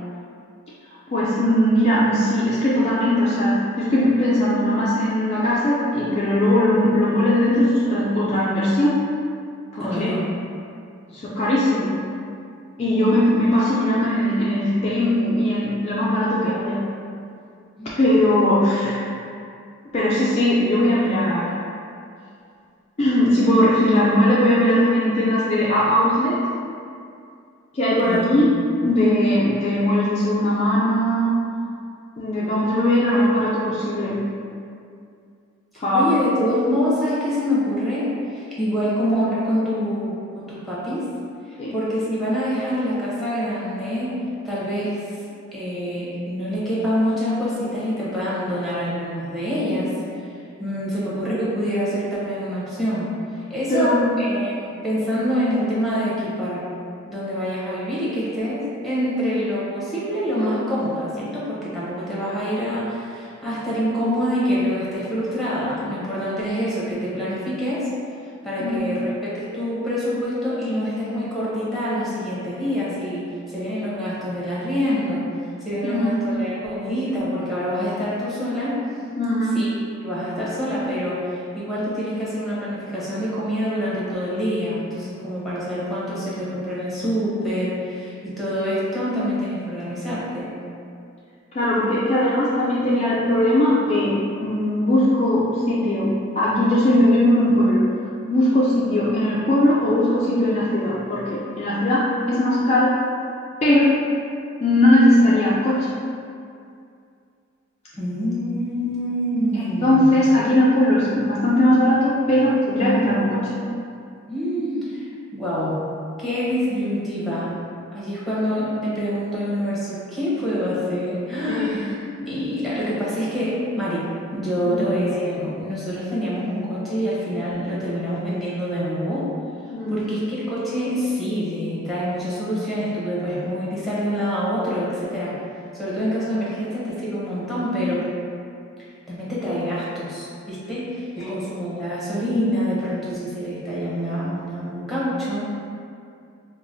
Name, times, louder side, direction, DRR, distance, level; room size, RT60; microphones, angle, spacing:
voice 1, 1.1-9.0 9.7-10.2 11.1-11.9 12.8-16.8 17.9-19.1 19.9-21.5 23.0-26.4 27.7-28.5 28.8-31.4 32.2-34.2 35.8-36.1 41.6-41.7 53.7-54.2 68.6-69.0 75.8-76.4 79.2-79.6 91.5-97.9 98.3-102.9 103.6-103.9 104.6-106.0 109.5-113.5 121.5-121.9 124.6-124.8 129.7-130.1 141.2-141.4, left 1 dB, 30° left, -7 dB, 0.4 m, -19 dB
voice 2, 9.8-10.2 17.8-18.0 28.0-28.6 35.7-41.1 41.7-44.1 44.4-45.0 45.5-49.9 50.6-53.1 53.5-56.7 57.1-67.9 68.4-75.2 75.6-78.8 79.5-79.7 80.0-90.6 107.9-110.1 114.3-115.8 116.2-117.5 117.9-121.9 122.2-129.3 129.9-135.4 135.7-138.1 139.1-145.5, equal, ahead, -9 dB, 0.9 m, -26 dB
4.8 x 2.2 x 2.6 m, 2.4 s
head